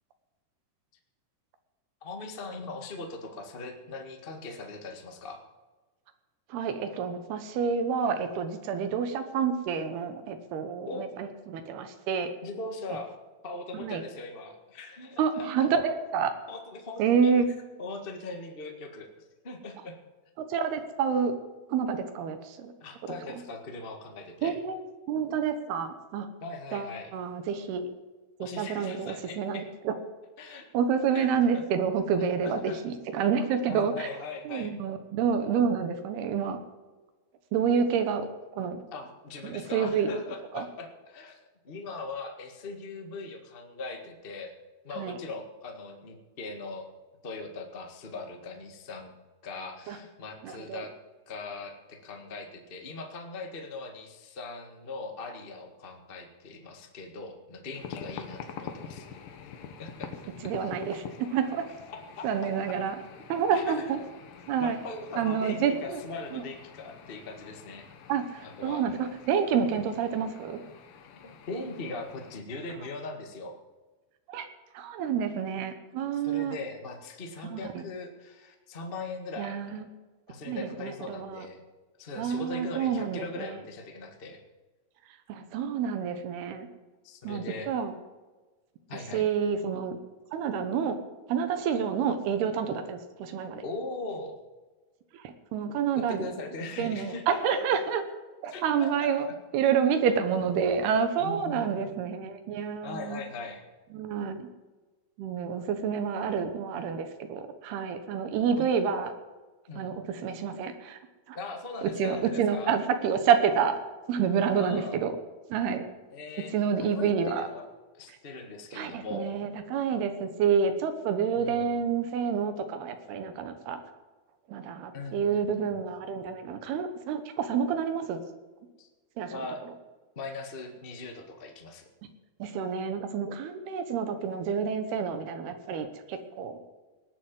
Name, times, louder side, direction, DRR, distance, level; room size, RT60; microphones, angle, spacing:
voice 1, 2.0-5.4 10.8-11.1 12.4-13.2 13.4-15.7 16.5-17.3 17.8-20.0 22.8-24.5 26.4-27.1 28.4-29.7 30.4-30.7 31.1-31.3 32.4-32.8 33.7-34.7 38.9-41.4 41.6-44.5 44.8-46.9 47.2-49.1 49.4-50.9 51.3-59.1 59.4-59.5 59.8-60.1 60.4-60.7 61.9-62.2 63.5-64.1 64.6-67.9 68.4-68.8 71.2-73.6 76.1-79.6 80.3-81.6 82.0-84.4 87.0-87.7 88.9-89.2 93.6-94.3 96.2-97.6 98.5-98.9 101.2-101.9 102.8-103.6 108.6-108.7 109.7-109.9 111.3-112.7 114.5-115.0 116.1-117.7 117.9-119.3 121.3-121.7 124.9-125.8 128.8-128.9 129.3-129.6 130.1-131.9, left 3 dB, 85° left, 3 dB, 0.5 m, -40 dB
voice 2, 6.5-12.3 13.7-14.0 15.2-16.3 17.0-17.5 20.5-21.3 21.7-22.7 23.1-23.2 24.4-24.8 25.1-26.3 26.7-27.9 28.4-29.9 30.7-34.1 34.5-36.6 37.5-38.3 38.6-38.8 39.4-40.1 40.5-40.7 45.0-45.2 49.9-50.0 50.4-50.9 60.4-61.7 62.2-63.0 63.3-64.0 64.5-64.8 65.2-66.0 66.3-66.4 68.1-70.6 74.3-74.5 74.7-76.6 77.5-77.8 79.4-79.9 80.5-81.5 82.2-83.6 85.3-86.7 87.2-87.9 89.1-90.0 90.3-91.0 91.3-93.6 95.1-96.3 96.8-98.0 98.4-99.3 99.5-103.2 103.9-104.5 105.2-109.1 109.8-111.0 111.3-111.4 111.8-113.8 114.1-115.2 115.5-115.8 116.5-117.5 118.7-123.8 124.5-128.2 129.2-129.3 132.4-136.6, right 7 dB, 80° right, 8 dB, 3.2 m, -28 dB
sound 1, 57.7-72.4, left 7 dB, 65° left, 2.8 m, -46 dB
19.0 x 7.6 x 7.7 m, 1.3 s
omnidirectional pair, 4.5 m